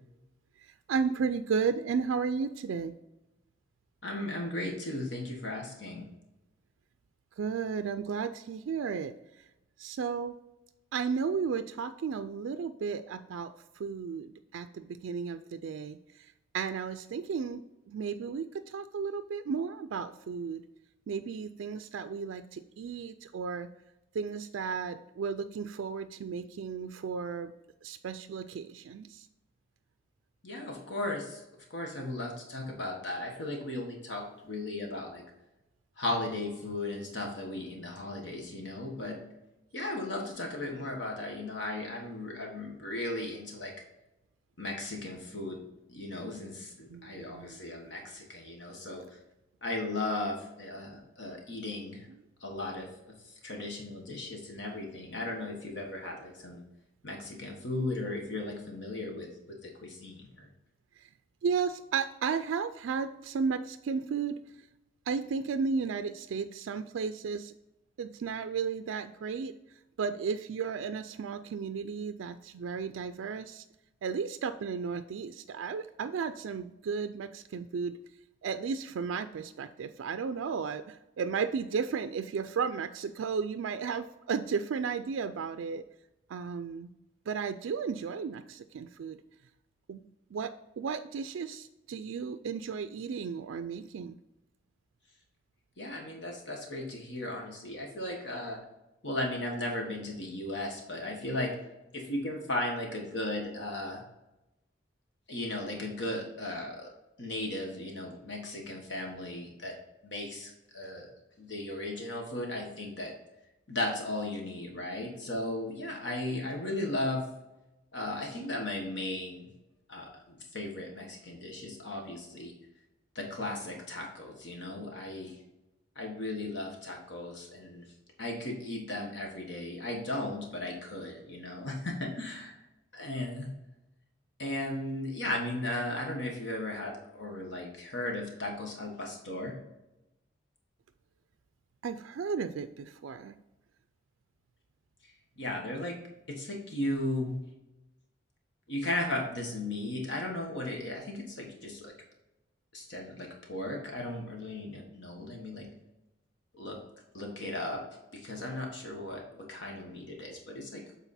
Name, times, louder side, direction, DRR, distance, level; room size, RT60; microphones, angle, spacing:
voice 1, 0.6-2.9 7.4-9.2 9.8-10.4 10.9-20.6 21.1-23.7 24.1-27.5 27.8-29.3 46.9-47.6 52.1-52.2 61.4-64.4 65.1-67.5 68.0-69.5 70.0-73.6 74.0-78.0 78.4-85.9 86.3-86.9 87.3-89.2 89.9-90.0 90.3-94.2 141.8-143.3, right 5 dB, 90° right, 10 dB, 0.3 m, -34 dB
voice 2, 4.0-6.1 30.4-31.4 31.7-35.2 36.0-39.2 39.7-43.7 44.6-45.6 45.9-49.2 49.6-52.1 52.4-52.9 53.2-56.6 57.0-60.5 95.8-98.6 99.0-101.5 101.9-104.0 105.3-106.9 107.2-109.8 110.0-111.1 111.4-113.1 113.7-117.2 117.9-119.5 119.9-120.1 120.5-122.5 123.1-125.4 125.9-127.8 128.2-132.6 132.9-133.5 134.4-139.5 145.4-146.0 146.3-147.4 148.7-151.9 152.7-155.7 156.5-156.8 157.1-157.8 158.1-159.2 159.5-160.8, left 1 dB, 65° left, 1 dB, 1.4 m, -36 dB
8.1 x 4.1 x 4.1 m, 0.93 s
head